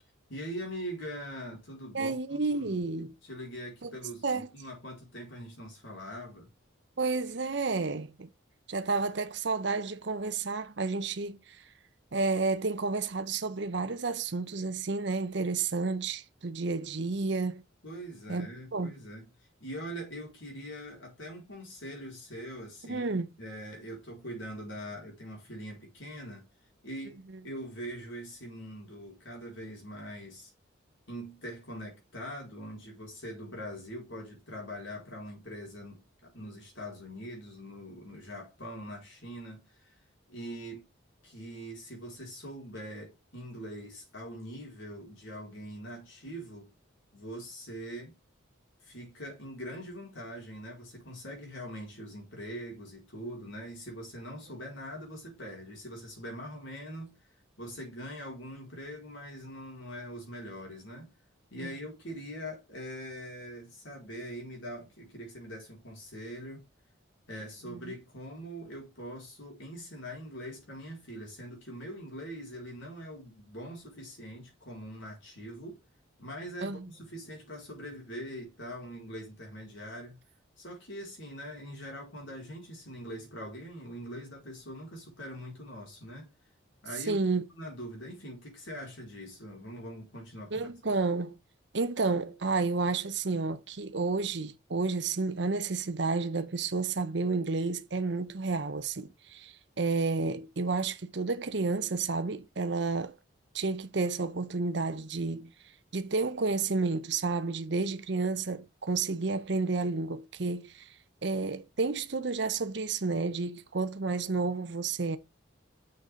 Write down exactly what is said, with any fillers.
E aí, amiga, tudo E bom? aí, Te liguei aqui tudo pelo certo? Zoom, há quanto tempo a gente não se falava? Pois é, já estava até com saudade de conversar. A gente eh, tem conversado sobre vários assuntos assim, né? Interessante do dia a dia. Pois É muito é, bom. pois é. E olha, eu queria até um conselho seu, assim, Hum, é, eu estou cuidando da, eu tenho uma filhinha pequena e uhum, eu vejo esse mundo cada vez mais interconectado, onde você do Brasil pode trabalhar para uma empresa nos Estados Unidos, no, no Japão, na China. E que se você souber inglês ao nível de alguém nativo, você fica em grande vantagem, né? Você consegue realmente os empregos e tudo, né? E se você não souber nada, você perde. E se você souber mais ou menos, você ganha algum emprego, mas não, não é os melhores, né? E aí eu queria eh, saber aí, me dar, eu queria que você me desse um conselho é, uhum. sobre como eu posso ensinar inglês para minha filha, sendo que o meu inglês ele não é o bom o suficiente como um nativo, mas é bom o Ah, suficiente para sobreviver e tal, um inglês intermediário. Só que assim, né, em geral, quando a gente ensina inglês para alguém, o inglês da pessoa nunca supera muito o nosso, né? Aí eu fico sim, na dúvida. Enfim, o que que você acha disso? Vamos, vamos continuar conversando. então, então, ah, eu acho assim, ó, que hoje, hoje assim, a necessidade da pessoa saber o inglês é muito real, assim. É, eu acho que toda criança, sabe, ela tinha que ter essa oportunidade de, de ter um conhecimento, sabe, de desde criança conseguir aprender a língua, porque é, tem estudo já sobre isso, né, de que quanto mais novo você é,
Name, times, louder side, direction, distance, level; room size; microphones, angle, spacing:
voice 1, 0.3-2.8 3.2-6.5 17.8-19.3 19.6-23.1 23.4-26.5 26.8-30.5 31.1-40.0 40.3-40.9 41.2-46.7 47.1-48.2 48.8-57.1 57.6-61.1 61.5-66.7 67.3-75.8 76.2-80.2 80.6-86.3 86.8-87.2 87.6-91.0, equal, 70° left, 4.4 m, -43 dB
voice 2, 1.9-3.1 3.8-4.0 4.2-4.5 7.0-8.3 8.7-11.6 12.1-17.6 18.3-19.0 22.9-23.3 61.6-61.7 67.7-67.9 76.6-76.9 87.1-87.5 90.5-91.4 91.7-103.2 103.5-105.5 105.9-110.9 111.2-115.2, right 3 dB, 55° right, 0.7 m, -31 dB
6.7 x 6.6 x 3.7 m
head